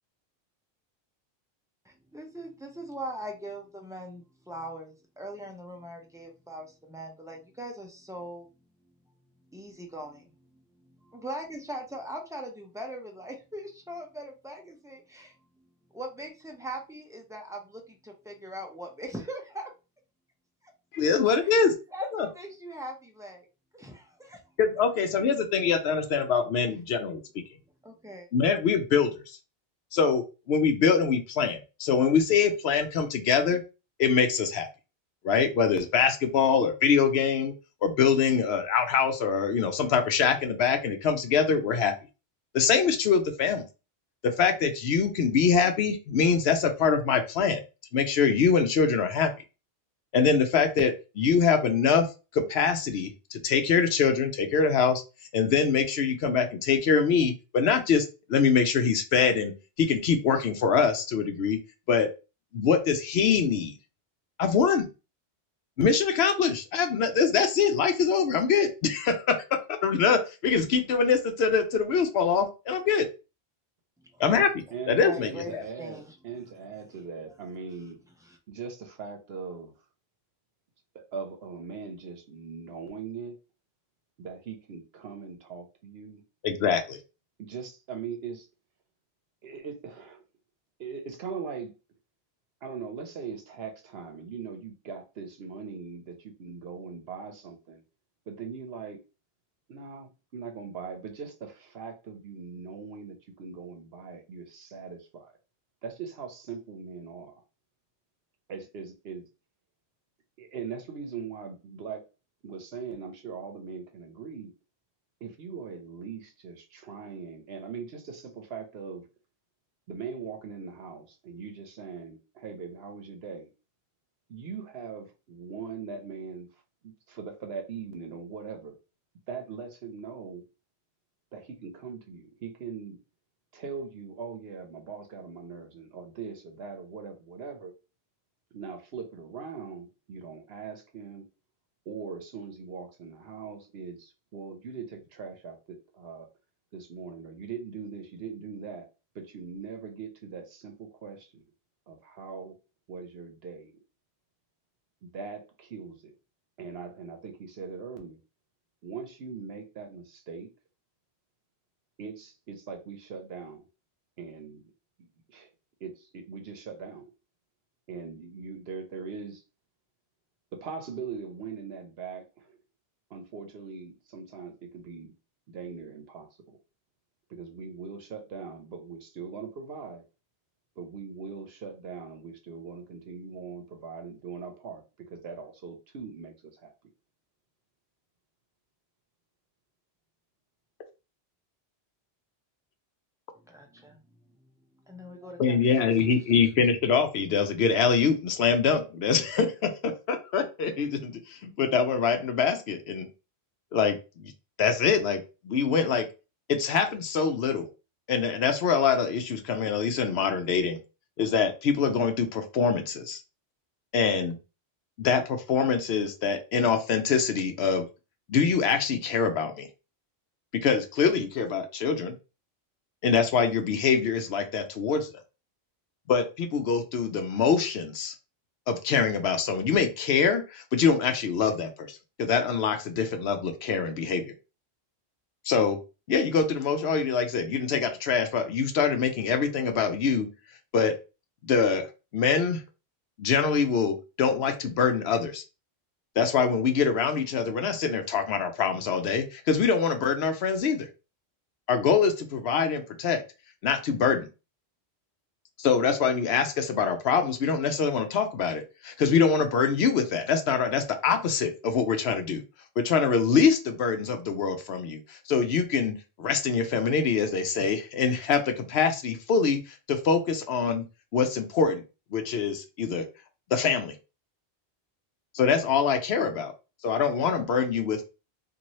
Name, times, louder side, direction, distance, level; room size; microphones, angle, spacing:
voice 1, 1.8-8.5 9.5-15.6 15.9-19.7 21.3-21.6 21.9-23.5 23.7-24.4 27.8-28.3 74.0-74.4 75.0-76.2 78.2-78.4 193.5-194.0 194.4-194.5 194.9-196.0, right 1 dB, 5° right, 0.3 m, -41 dB
voice 2, 20.9-21.7 22.1-22.3 24.6-27.2 28.3-29.2 29.9-33.6 34.0-34.7 35.2-37.5 37.8-41.9 42.5-43.6 44.2-47.6 47.9-49.3 50.1-52.1 52.3-55.0 55.3-61.6 61.9-62.1 62.5-63.7 64.4-64.9 65.8-69.4 69.7-73.1 74.2-74.5 74.9-75.6 86.4-87.0 195.4-203.1 203.7-204.3 204.6-206.1 206.5-207.7 208.1-210.8 211.2-213.2 213.9-214.4 215.0-217.8 218.3-219.7 220.5-222.1 223.0-225.1 226.1-228.1 228.7-234.3 235.5-235.8 236.1-240.3 240.7-241.0 241.4-241.9 242.1-242.6 243.2-245.4 246.2-250.9 251.7-253.2 253.6-254.3 255.6-262.4 262.8-269.6 269.9-270.8 271.1-271.8 272.1-273.0 273.5-273.9 275.3-276.5 276.8-278.0, left 6 dB, 75° left, 0.8 m, -24 dB
voice 3, 74.2-78.0 78.5-79.7 80.9-83.4 84.2-86.2 87.4-88.5 89.4-90.2 90.8-91.7 92.6-97.8 98.3-99.0 99.7-105.3 105.8-107.3 108.5-109.3 110.4-112.0 112.4-114.5 115.2-119.1 119.9-123.5 124.3-126.5 126.8-128.8 129.3-130.4 131.3-133.0 133.5-137.7 138.5-141.3 141.9-146.3 146.7-148.9 149.1-151.4 151.9-152.5 152.9-153.7 155.0-156.1 156.6-158.2 158.8-160.5 162.0-163.7 164.2-164.7 165.0-165.5 165.8-167.1 167.9-169.4 170.5-172.6 173.1-175.1 175.5-176.6 177.3-180.0 180.8-186.7, right 5 dB, 70° right, 0.9 m, -40 dB
2.7 x 2.6 x 3.0 m
omnidirectional pair, 1.1 m